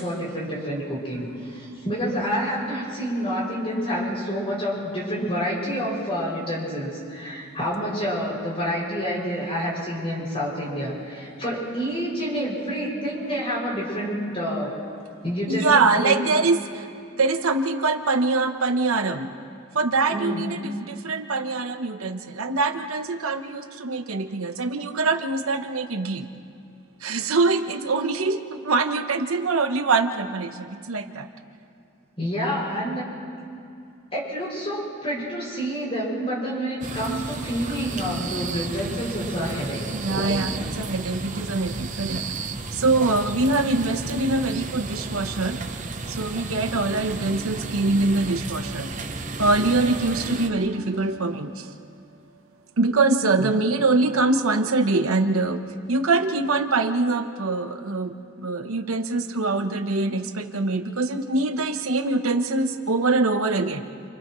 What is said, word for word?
for different different cooking, because I have not seen North Indians having so much of different variety of uh, utensils. How much uh, the variety I, I have seen in South India. For each and everything, they have a different uh, utensil. Yeah, like there is there is something called paniya paniyaram. For that, you need a dif different paniyaram utensil, and that utensil can't be used to make anything else. I mean, you cannot use that to make idli. So it, it's only one utensil for only one preparation. It's like that. Yeah, and it looks so pretty to see them, but then when it comes to cleaning uh, those utensils, it's a headache. Yeah, yeah, it's a headache. It is a headache. So uh, we have invested in a very good dishwasher. So we get all our utensils cleaned in the dishwasher. Earlier it used to be very difficult for me, because uh, the maid only comes once a day, and uh, you can't keep on piling up uh, uh, uh, utensils throughout the day and expect the maid, because you need the same utensils over and over again.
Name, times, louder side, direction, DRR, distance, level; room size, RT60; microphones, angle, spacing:
voice 1, 0.0-14.8 15.2-16.2 20.1-20.4 32.2-33.1 34.1-39.8 40.1-40.8 53.4-53.5, equal, 25° left, -5 dB, 6.6 m, -28 dB
voice 2, 15.5-16.9 17.2-19.3 19.7-26.3 27.0-31.3 39.9-42.2 42.7-45.6 46.1-48.9 49.4-51.7 52.8-63.9, right 3 dB, 90° right, 7 dB, 1.1 m, -24 dB
sound 1, 36.8-50.5, right 3 dB, 35° right, 0.9 m, -33 dB
sound 2, 46.8-52.6, right 2 dB, 65° right, 2.2 m, -43 dB
29.5 x 28.0 x 3.2 m, 2.4 s
head